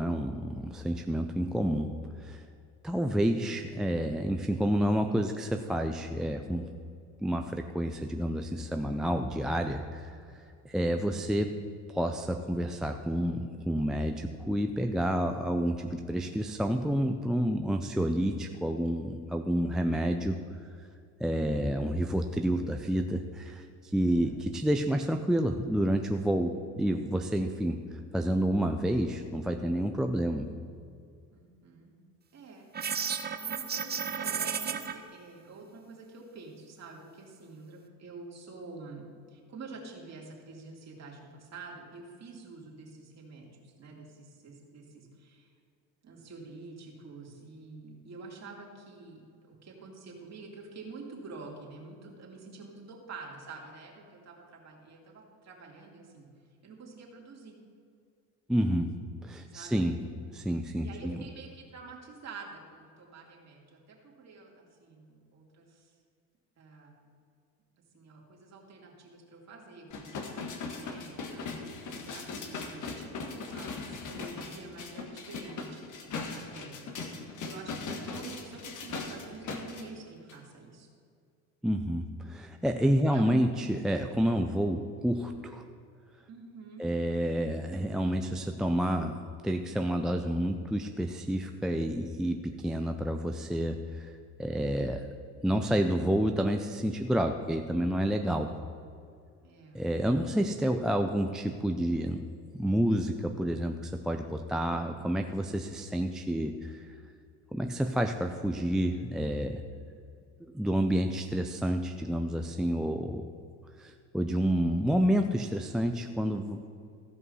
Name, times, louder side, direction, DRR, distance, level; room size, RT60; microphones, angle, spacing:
voice 1, 0.0-1.9 2.2-2.5 2.8-6.7 7.2-11.5 11.9-20.4 21.2-27.8 28.1-30.5 58.5-58.9 59.2-60.0 60.3-61.2 81.6-85.7 86.8-89.2 89.4-94.1 94.4-95.1 95.4-98.5 99.7-102.2 102.5-106.9 107.5-109.6 110.4-113.3 113.8-116.6, equal, ahead, 4 dB, 0.4 m, -29 dB
voice 2, 10.0-10.6 24.0-24.3 31.3-31.9 32.3-32.7 33.4-45.5 46.0-56.3 56.6-57.6 59.5-59.8 60.8-65.9 66.6-67.1 67.8-75.8 76.3-80.9 82.9-83.4 86.3-86.9 99.4-99.8 104.5-105.1, right 3 dB, 40° right, -1 dB, 2.8 m, -48 dB
sound 1, 32.7-34.9, right 7 dB, 25° right, 0.8 m, -33 dB
sound 2, 69.9-79.8 80.3-80.4, left 4 dB, 50° left, 1.6 m, -39 dB
15.0 x 5.4 x 5.6 m, 2.3 s
supercardioid pair, 95°, 40 cm